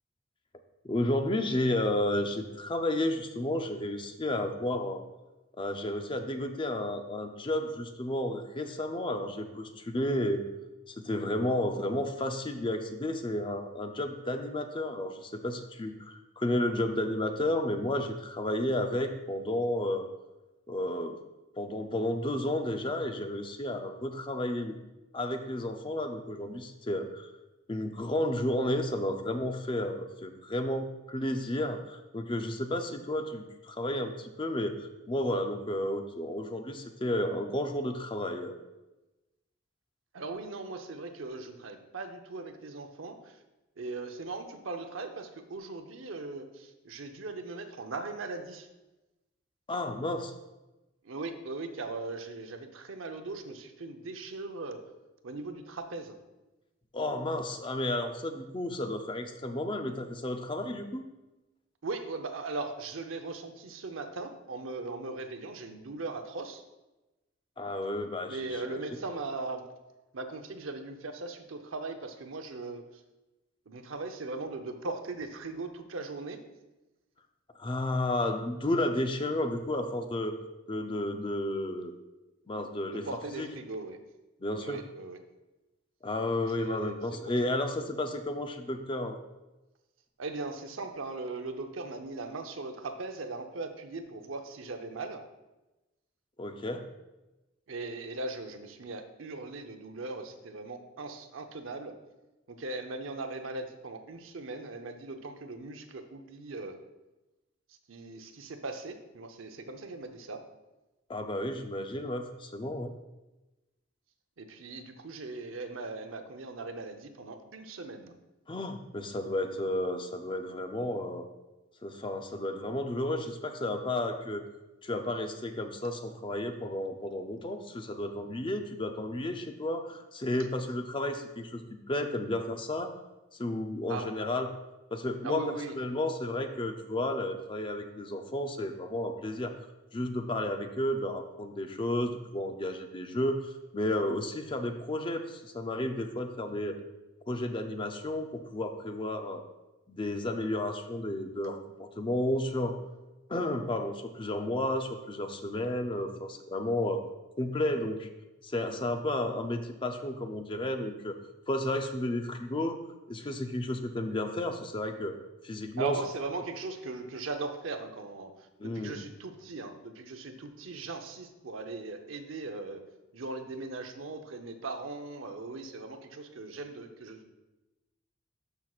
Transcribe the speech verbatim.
Aujourd'hui, j'ai euh, j'ai travaillé justement, j'ai réussi à avoir, un- un- j'ai réussi à dégoter un, un job justement récemment. Alors j'ai postulé, et c'était vraiment vraiment facile d'y accéder. C'est un, un job d'animateur. Alors je sais pas si tu connais le job d'animateur, mais moi j'ai travaillé avec pendant euh, euh, pendant pendant deux ans déjà, et j'ai réussi à retravailler avec les enfants là. Donc aujourd'hui, c'était une grande journée. Ça m'a vraiment fait, euh, fait vraiment plaisir. Donc, euh, je sais pas si toi, tu, tu travailles un petit peu, mais moi, voilà. Donc, euh, au- aujourd'hui, c'était un grand jour de travail. Alors oui, non, moi c'est vrai que je travaille pas du tout avec les enfants. Et euh, c'est marrant que tu me parles de travail parce qu'aujourd'hui, euh, j'ai dû aller me mettre en arrêt maladie. Ah, mince. Oui, oui, oui, car euh, j'ai- j'avais très mal au dos. Je me suis fait une déchirure euh, au niveau du trapèze. Oh, mince. Ah, mais alors ça, du coup, ça doit faire extrêmement mal. Mais t'as fait ça au travail, du coup? Oui, ouais, bah, alors je l'ai ressenti ce matin en me, en me réveillant. J'ai une douleur atroce. Ah, ouais, ouais, bah, j- Mais euh, le j'imagine. médecin m'a m'a confié que j'avais dû me faire ça suite au travail parce que moi, je, mon travail, c'est vraiment de, de porter des frigos toute la journée. Ah, d'où la déchirure, du coup, à force de, de, de, de, mince, de De l'effort porter des physique, frigos, oui. bien Oui, sûr. oui, oui. Ah, oui, oui, mince, C'est c'est mince. pour Et ça. alors, ça s'est passé comment chez le docteur? Eh bien, c'est simple, hein, le, le docteur m'a mis la main sur le trapèze, elle a un peu appuyé pour voir si j'avais mal. Ok. Et, et là, je, je me suis mis à hurler de douleur, c'était vraiment ins- intenable. Donc, elle, elle m'a mis en arrêt maladie pendant une semaine. Elle m'a dit le temps que le muscle oublie euh, ce qui, ce qui s'est passé. Du moins, c'est c'est comme ça qu'elle m'a dit ça. Ah, bah oui, j'imagine, ouais, forcément, ouais. Et puis, du coup, j'ai, elle m'a, elle m'a convié en arrêt maladie pendant une semaine. Oh, mais ça doit être, euh, ça doit être vraiment, euh, ça, enfin, ça doit être vraiment douloureux. J'espère que ça va pas, que tu vas pas rester comme ça sans travailler pendant, pendant longtemps, parce que ça doit t'ennuyer. Tu dois t'ennuyer chez toi. C'est parce que le travail, c'est quelque chose qui te plaît. T'aimes bien faire ça. C'est ou en Ah, général. Parce que ah moi, oui, oui. personnellement, c'est vrai que, tu vois, le travailler avec les enfants, c'est vraiment un plaisir. Juste de parler avec eux, de leur apprendre des choses, de pouvoir engager des jeux, mais euh, aussi faire des projets, parce que ça m'arrive des fois de faire des projets d'animation pour pouvoir prévoir euh, des améliorations des- de leur comportement sur, pardon, sur plusieurs mois, sur plusieurs semaines. Euh, Enfin, c'est vraiment euh, complet. Donc, c'est, c'est un peu un, un métier passion, comme on dirait. Donc, euh, toi, c'est vrai que soulever des frigos, est-ce que c'est quelque chose que tu aimes bien faire? Parce que c'est vrai que physiquement, Alors moi, c'est... c'est vraiment quelque chose que, que j'adore faire hein, quand, depuis que je Hmm. suis tout petit. Hein. Depuis que je suis tout petit, j'insiste pour aller aider euh, durant les déménagements auprès de mes parents. Euh, oui, c'est vraiment quelque chose que j'aime de, que je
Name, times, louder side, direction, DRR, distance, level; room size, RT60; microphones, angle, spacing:
voice 1, 0.8-5.0 5.6-10.4 10.9-20.1 20.7-21.2 21.6-24.8 25.1-27.3 27.7-38.5 49.7-50.3 56.9-61.0 67.6-68.8 77.6-80.4 80.7-81.9 82.5-83.5 84.4-84.8 86.0-89.2 96.4-96.9 111.1-112.9 118.5-121.3 121.8-124.4 124.8-131.6 131.9-132.9 133.3-134.5 134.9-139.5 139.9-146.8 147.3-149.4 149.9-152.8 153.3-157.0 157.4-158.1 158.4-161.2 161.5-162.8 163.1-165.2 165.4-166.0 168.6-169.0, left 1 dB, 25° left, 6 dB, 0.5 m, -32 dB
voice 2, 40.1-43.4 43.8-48.7 51.0-54.8 55.2-56.2 61.8-66.6 68.3-69.6 70.1-72.8 73.7-76.4 82.9-84.0 84.6-85.2 86.3-87.6 90.2-95.2 97.7-101.9 102.5-106.8 107.9-110.4 114.4-118.1 133.9-134.1 135.2-135.8 165.8-172.8 173.1-177.3, right 3 dB, 80° right, 6 dB, 0.7 m, -39 dB
12.5 x 5.8 x 2.4 m, 1.0 s
head